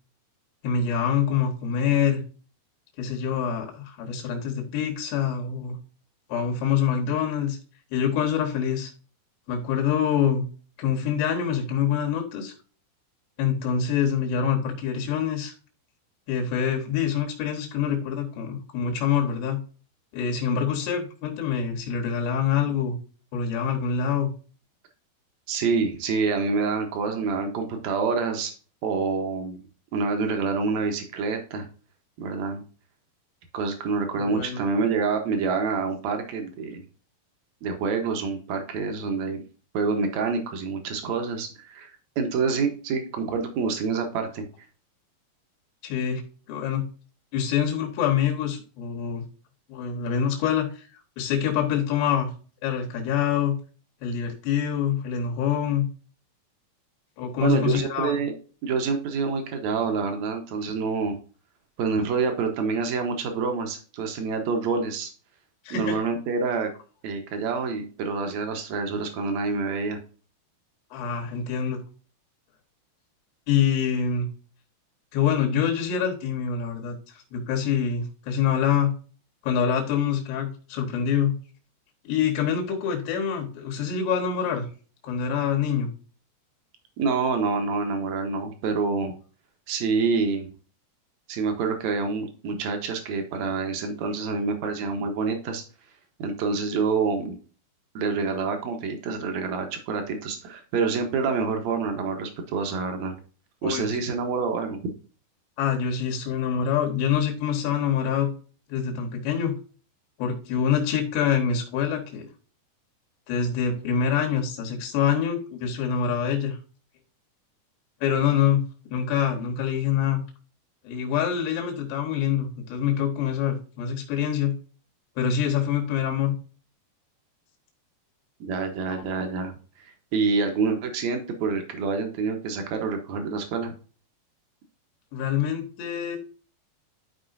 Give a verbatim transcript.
que me llevaban como a comer, qué sé yo, a, a restaurantes de pizza o, o a un famoso McDonald's. Y yo con eso era feliz. Me acuerdo que un fin de año me saqué muy buenas notas, entonces me llevaron al parque de diversiones. Eh, fue, di, son experiencias que uno recuerda con, con mucho amor, ¿verdad? Eh, sin embargo, usted, cuénteme si le regalaban algo o lo llevaban a algún lado. Sí, sí, a mí me daban cosas, me daban computadoras o una vez me regalaron una bicicleta, ¿verdad? Cosas que uno recuerda Qué mucho. bueno. También me llegaba, me llevaban a un parque de, de juegos, un parque de esos donde hay juegos mecánicos y muchas cosas. Entonces sí, sí, concuerdo con usted en esa parte. Sí, qué bueno. ¿Y usted en su grupo de amigos o, o en la misma escuela, usted qué papel tomaba? ¿Era el callado, el divertido, el enojón? ¿O cómo se Bueno, yo consideraba? siempre, yo siempre he sido muy callado, la verdad, entonces no, pues no influía, pero también hacía muchas bromas, entonces tenía dos roles. Normalmente era eh, callado, y, pero hacía las travesuras cuando nadie me veía. Ah, entiendo. Y qué bueno, yo, yo sí era el tímido, la verdad. Yo casi, casi no hablaba. Cuando hablaba todo el mundo se quedaba sorprendido. Y cambiando un poco de tema, ¿usted se llegó a enamorar cuando era niño? No, no, no, enamorar no, pero sí, sí me acuerdo que había un- muchachas que para ese entonces a mí me parecían muy bonitas, entonces yo les regalaba confitas, les regalaba chocolatitos, pero siempre la mejor forma, la más respetuosa, ¿verdad? ¿Usted Uy, sí se sí. enamoró o algo? Ah, yo sí estuve enamorado. Yo no sé cómo estaba enamorado desde tan pequeño, porque hubo una chica en mi escuela que desde primer año hasta sexto año yo estuve enamorado de ella. Pero no, no, nunca, nunca le dije nada. Igual ella me trataba muy lindo, entonces me quedo con esa, con esa experiencia. Pero sí, esa fue mi primer amor. Ya, ya, ya, ya. ¿Y algún accidente por el que lo hayan tenido que sacar o recoger de la escuela? Realmente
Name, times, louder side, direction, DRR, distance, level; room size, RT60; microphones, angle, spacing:
voice 1, 0.6-2.2 3.0-5.8 6.3-7.6 7.9-8.9 9.5-10.4 10.8-12.5 13.4-15.5 16.3-19.6 20.1-23.0 23.3-24.3 34.2-34.6 45.8-46.2 46.5-46.8 47.3-49.2 49.7-50.9 51.2-52.3 52.6-53.6 54.0-55.9 57.2-58.2 65.7-66.0 70.9-71.8 73.5-74.3 75.1-77.0 77.3-78.9 79.4-81.4 82.1-84.7 85.0-85.9 103.6-104.1 105.6-108.3 108.7-109.5 110.2-112.3 113.3-116.6 118.0-118.6 118.9-120.2 120.9-124.6 125.2-126.3 128.9-129.0 135.1-136.2, left 8 dB, 85° left, 2 dB, 3.5 m, -25 dB
voice 2, 25.5-28.5 28.8-29.6 29.9-31.7 32.2-32.6 33.5-36.8 37.6-39.4 39.7-44.4 57.4-58.3 58.6-61.2 61.8-65.1 65.7-66.7 67.0-70.0 87.0-89.1 89.7-90.5 91.3-95.6 96.2-97.4 97.9-103.2 103.6-104.8 128.4-133.7, right 4 dB, 75° right, 5 dB, 1.6 m, -27 dB
12.0 x 5.0 x 2.6 m, 0.38 s
omnidirectional pair, 4.9 m